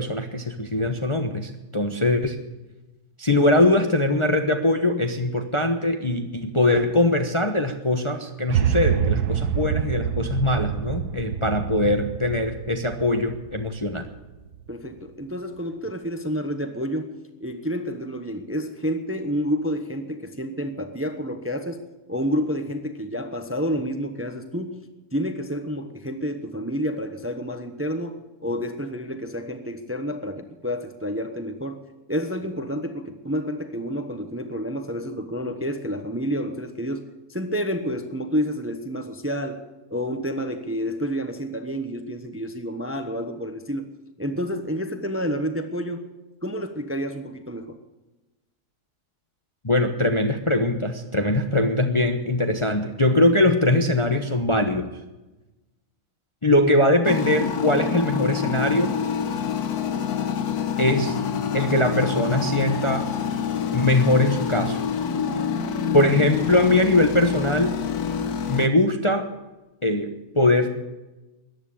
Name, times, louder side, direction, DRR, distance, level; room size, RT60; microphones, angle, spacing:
voice 1, 0.0-2.4 3.2-14.1 49.6-54.9 56.4-59.0 60.8-61.2 61.5-63.1 63.7-64.8 65.9-67.8 68.5-69.3 69.8-70.8, left 1 dB, 25° left, 5 dB, 0.9 m, -21 dB
sound 1, 8.5-14.7, right 9 dB, 85° right, 1.2 m, -27 dB
voice 2, 14.7-21.8 22.1-24.8 25.1-31.8 32.1-39.6 39.9-43.9 44.2-46.0 46.4-47.8, equal, 10° right, 7 dB, 0.9 m, -29 dB
sound 2, 57.0-68.7, left 7 dB, 75° left, 1.5 m, -27 dB
14.5 x 10.0 x 8.6 m, 1.1 s
omnidirectional pair, 1.7 m